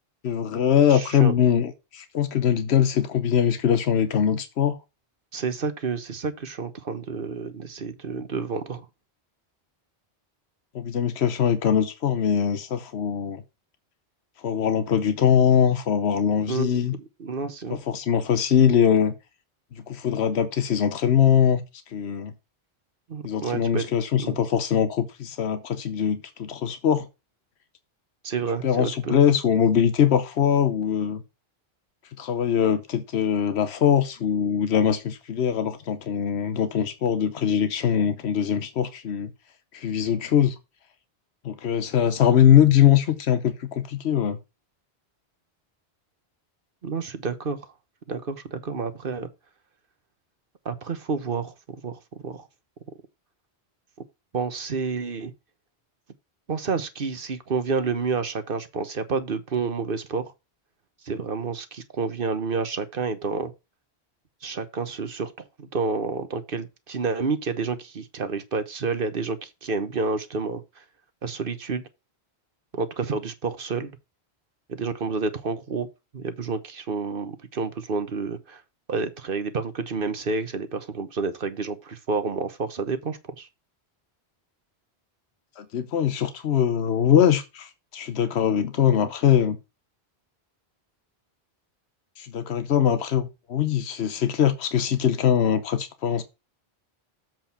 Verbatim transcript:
C'est vrai, après Sur bon, je pense que dans l'idéal, c'est de combiner la musculation avec un autre sport. c'est ça que c'est ça que je suis en train de d'essayer de de vendre. Combiner la musculation avec un autre sport, mais heu, ça, faut faut avoir l'emploi du temps, faut avoir Mmh. l'envie. Non, c'est C'est pas vrai. forcément facile et heu, du coup, faudra adapter ses entraînements parce que Mmh. les Ouais, entraînements tu de peux être musculation, ils sont mmh. pas forcément propices à la pratique de tout autre sport. C'est Tu vrai, perds c'est en vrai, tu peux souplesse ou en mobilité parfois ou heu, tu travailles, heu, peut-être, heu, la force ou de la masse musculaire alors que dans ton dans ton sport de prédilection ou ton deuxième sport, tu tu vises autre chose. Donc heu, ça ça ramène une autre dimension qui est un peu plus compliquée, ouais. non, je suis d'accord, je suis d'accord, je suis d'accord, mais après, heu, après faut voir, faut voir, faut voir, faut faut penser penser à ce qui ce qui convient le mieux à chacun, je pense. Il y a pas de bon ou mauvais sport. C'est vraiment ce qui convient le mieux à chacun et dans chacun se se retrouve dans dans quelle dynamique. Il y a des gens qui qui arrivent pas à être seuls, il y a des gens qui qui aiment bien justement la solitude, ou en tout cas faire du sport seul. Il y a des gens qui ont besoin d'être en groupe, il y a des gens qui sont qui ont besoin de bah, d'être avec des personnes que du même sexe, il y a des personnes qui ont besoin d'être avec des gens plus forts ou moins forts, ça dépend, je pense. Ça dépend et surtout, heu, ouais, je je suis d'accord avec toi, mais après, heu, je suis d'accord avec toi, mais après, oui, c'est c'est clair parce que si quelqu'un, heu, pratique pas un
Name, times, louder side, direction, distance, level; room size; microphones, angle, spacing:
voice 1, 0.2-4.8 10.7-13.4 14.4-16.9 17.7-19.1 19.9-21.6 21.9-22.3 23.2-27.1 28.6-31.2 32.2-39.3 39.7-40.5 41.4-44.4 85.6-89.6 92.2-96.2, left 9 dB, 85° left, 1.1 m, -22 dB
voice 2, 0.9-1.3 5.3-8.8 16.5-17.8 23.1-23.8 24.2-24.4 28.2-29.1 46.8-47.6 48.1-49.3 50.6-52.5 54.3-55.3 56.5-60.2 61.0-63.5 64.4-70.6 71.2-71.9 72.7-73.9 74.7-75.9 76.1-78.6 78.9-83.5, right 4 dB, 60° right, 1.2 m, -29 dB
7.7 x 4.5 x 5.7 m
omnidirectional pair, 1.1 m